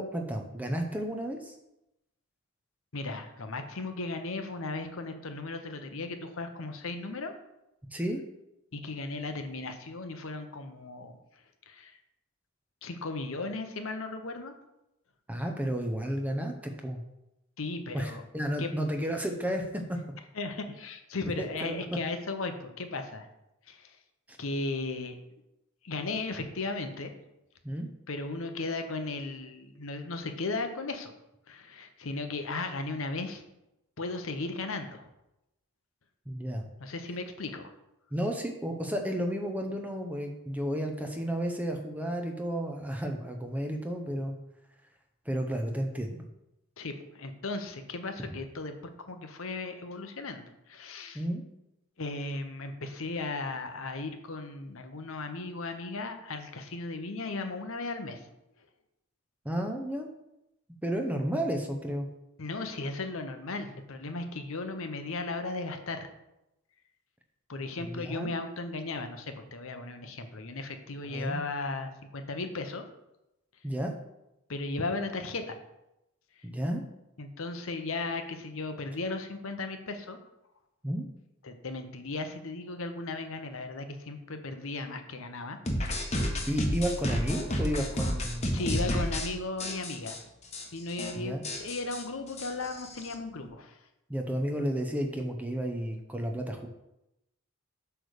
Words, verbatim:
cuéntame, ¿ganaste alguna vez? Mira, lo máximo que gané fue una vez con estos números de lotería que tú juegas como seis números ¿Sí? y que gané la terminación y fueron como cinco millones, si mal no recuerdo. Ah, pero igual ganaste, pues. Sí, Bueno, pero ya no, ¿qué? no te quiero hacer caer. Sí, pero eh, es que a Perdón. eso voy, pues, ¿qué pasa? Que gané efectivamente, ¿Mm? pero uno queda con el, no, no se queda con eso, sino que, ah, gané una vez, puedo seguir ganando. Ya. No sé si me explico. No, sí, o, o sea, es lo mismo cuando uno, pues, yo voy al casino a veces a jugar y todo, a, a comer y todo, pero, pero claro, te entiendo. Sí, entonces, ¿qué pasó? Que esto después como que fue evolucionando. ¿Mm? Eh, me empecé a, a ir con algunos amigos, amigas, al casino de Viña, íbamos una vez al mes. Ah, ya. Pero es normal eso, creo. No, si eso es lo normal. El problema es que yo no me medía a la hora de gastar. Por ejemplo, yo me Ya, autoengañaba, no sé, pues te voy a poner un ejemplo. Yo en efectivo a ver. llevaba cincuenta mil pesos, Ya, pero llevaba la tarjeta. ya. Entonces ya, qué sé yo, perdía los cincuenta mil pesos. ¿Mm? Te, te mentiría si te digo que alguna vez gané. La verdad que siempre perdía más que ganaba. ¿Y ibas con amigos o ibas con...? Sí, iba con amigos y amigas. Y no, iba- Ya. y- era un grupo que hablábamos, teníamos un grupo. Y a tus amigos les decías que como que iba y con la plata justa.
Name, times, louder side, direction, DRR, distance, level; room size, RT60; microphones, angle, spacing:
voice 1, 0.0-1.6 7.9-8.2 15.3-17.0 17.9-20.0 21.4-21.8 24.3-24.4 27.6-27.9 36.3-36.7 38.1-44.3 45.3-46.3 48.2-48.3 51.1-51.4 59.4-60.1 60.8-62.1 67.8-68.3 71.1-71.4 73.6-73.9 76.4-76.8 80.8-81.1 86.5-89.0 91.2-91.4 94.1-96.7, equal, 5° right, 3 dB, 0.6 m, -32 dB
voice 2, 2.9-7.3 8.7-11.1 11.7-12.0 12.8-14.5 17.6-18.2 18.6-18.7 20.3-23.3 23.7-24.0 24.4-25.2 25.8-27.1 28.1-31.1 31.5-33.4 34.0-35.1 36.8-37.7 46.8-48.7 49.1-51.2 52.0-58.2 62.4-66.1 67.5-72.8 74.5-75.6 77.2-80.2 81.4-85.6 88.5-90.2 90.7-93.8, left 3 dB, 65° left, 7 dB, 0.8 m, -36 dB
sound 1, 85.7-89.3 89.6-90.2 90.5-90.6 90.9-91.1 91.4-93.1, equal, 30° left, 1.0 m, -31 dB
8.0 x 3.4 x 6.5 m, 0.89 s
head